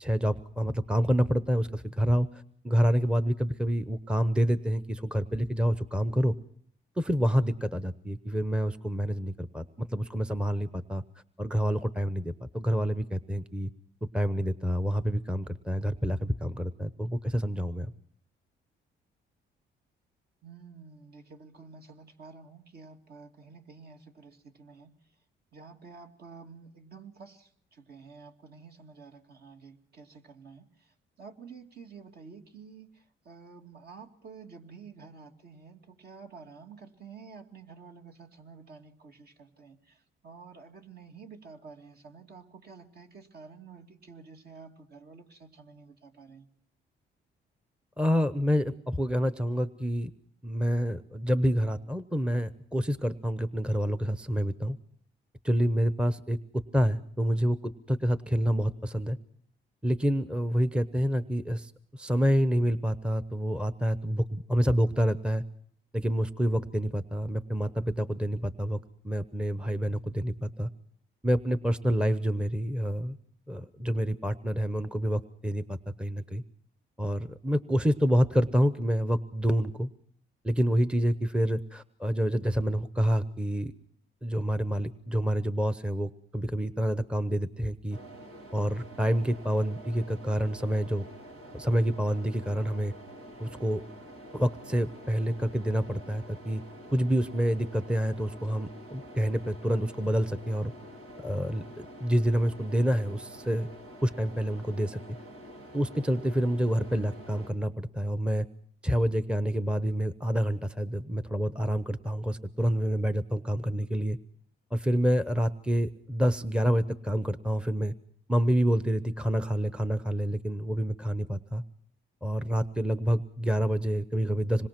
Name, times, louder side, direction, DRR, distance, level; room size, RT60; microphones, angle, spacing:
voice 1, 0.0-6.3 7.0-11.0 11.4-13.7 14.0-17.9 48.0-50.1 50.4-54.8 55.4-59.2 59.8-65.4 65.9-68.8 69.0-70.7 71.2-73.2 73.5-76.4 77.0-79.9 80.4-83.7 84.2-88.0 88.5-91.1 91.5-92.9 93.4-93.8 94.3-96.6 96.9-100.7 101.2-103.7 104.0-105.0 105.7-108.5 108.8-114.2 114.7-117.9 118.3-121.6 122.2-124.7, equal, 5° right, 12 dB, 0.9 m, -28 dB
voice 2, 20.4-25.0 25.5-46.5, right 5 dB, 50° right, 4 dB, 2.6 m, -50 dB
sound 1, 87.9-107.5, right 1 dB, 85° right, 4.5 m, -47 dB
26.0 x 21.0 x 6.0 m, 0.64 s
cardioid pair, 90°, 20 cm